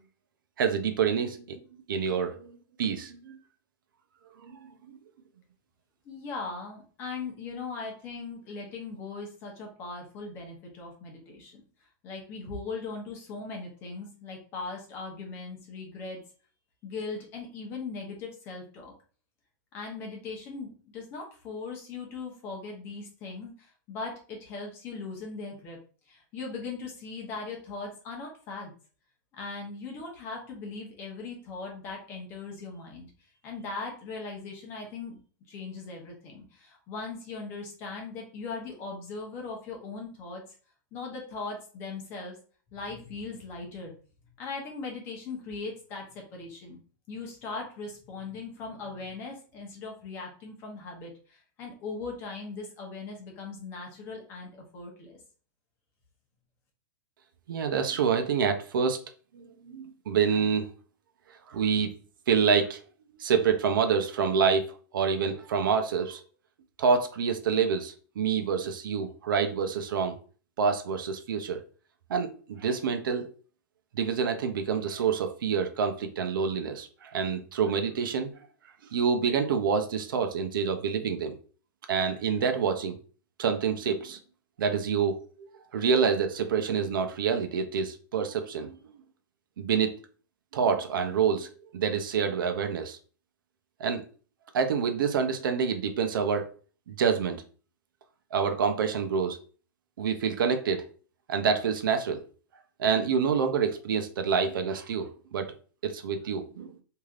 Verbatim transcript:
has a deeper innings i- in your piece. Yeah, and you know, I think letting go is such a powerful benefit of meditation. Like, we hold on to so many things, like past arguments, regrets, guilt, and even negative self talk. And meditation does not force you to forget these things, but it helps you loosen their grip. You begin to see that your thoughts are not facts, and you don't have to believe every thought that enters your mind. And that realization, I think, changes everything. Once you understand that you are the observer of your own thoughts, not the thoughts themselves, life feels lighter. And I think meditation creates that separation. You start responding from awareness instead of reacting from habit. And over time, this awareness becomes natural and effortless. Yeah, that's true. I think at first, when we feel like separate from others, from life, or even from ourselves, thoughts creates the labels: me versus you, right versus wrong, past versus future. And this mental division, I think, becomes a source of fear, conflict, and loneliness. And through meditation, you begin to watch these thoughts instead of believing them. And in that watching, something shifts. That is, you realize that separation is not reality, it is perception. Beneath thoughts and roles, there is shared awareness. And I think with this understanding, it depends our judgment, our compassion grows. We feel connected, and that feels natural. And you no longer experience the life against you, but it's with you.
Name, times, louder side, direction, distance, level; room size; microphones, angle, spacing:
voice 1, 0.6-1.4 1.9-3.4 4.4-4.6 4.9-5.0 57.5-59.0 59.3-60.7 61.5-61.9 62.3-62.8 63.2-66.2 66.8-70.2 70.6-71.6 72.1-73.3 73.9-78.3 78.9-81.3 81.9-83.0 83.4-84.2 84.6-85.5 85.7-88.8 89.6-89.9 90.5-93.0 93.8-94.0 94.5-96.5 96.9-97.4 98.3-99.4 100.0-100.9 101.3-102.2 102.8-105.5 105.8-106.7, right 6 dB, 90° right, 0.6 m, -27 dB
voice 2, 6.0-11.6 12.0-16.2 16.8-18.9 19.7-25.8 26.1-28.7 29.4-33.1 33.4-35.2 35.5-40.4 40.9-42.4 42.7-43.9 44.4-46.8 47.1-55.2, left 4 dB, 20° left, 0.8 m, -39 dB
3.2 x 2.7 x 2.4 m
supercardioid pair, 175°, 11 cm